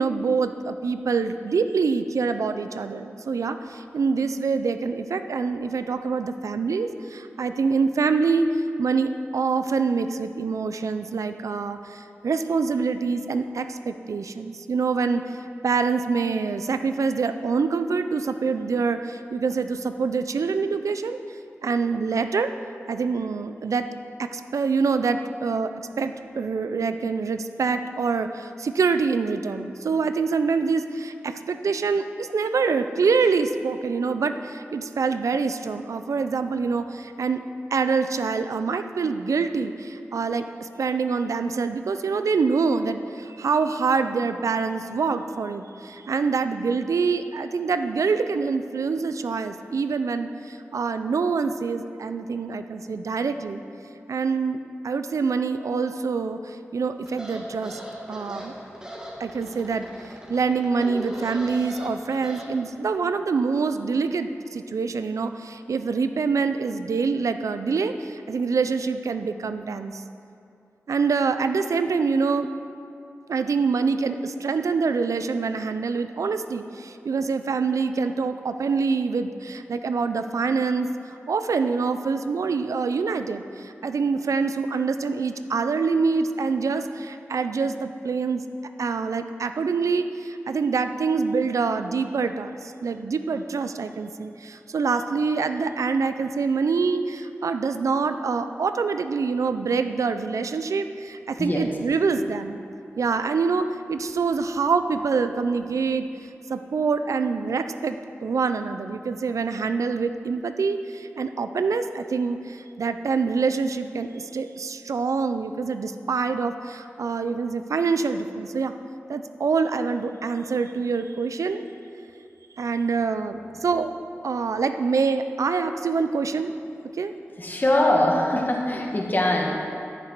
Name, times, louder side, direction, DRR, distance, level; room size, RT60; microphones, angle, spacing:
voice 1, 0.0-8.5 8.8-15.4 15.6-21.2 21.6-22.5 22.9-23.9 24.2-25.7 26.0-37.4 37.7-53.6 54.1-57.8 58.1-58.5 59.2-70.0 70.9-72.5 73.3-88.5 88.8-102.6 103.0-106.1 106.5-118.7 119.1-121.7 122.6-123.9 124.2-126.6 127.0-127.1, right 5 dB, 85° right, 9 dB, 0.4 m, -25 dB
sound 1, 57.1-62.5, equal, 15° right, 1.7 m, -39 dB
voice 2, 127.4-129.5, left 1 dB, 40° left, -1 dB, 1.9 m, -22 dB
14.5 x 6.7 x 4.5 m, 2.6 s
cardioid pair, 40°, 5 cm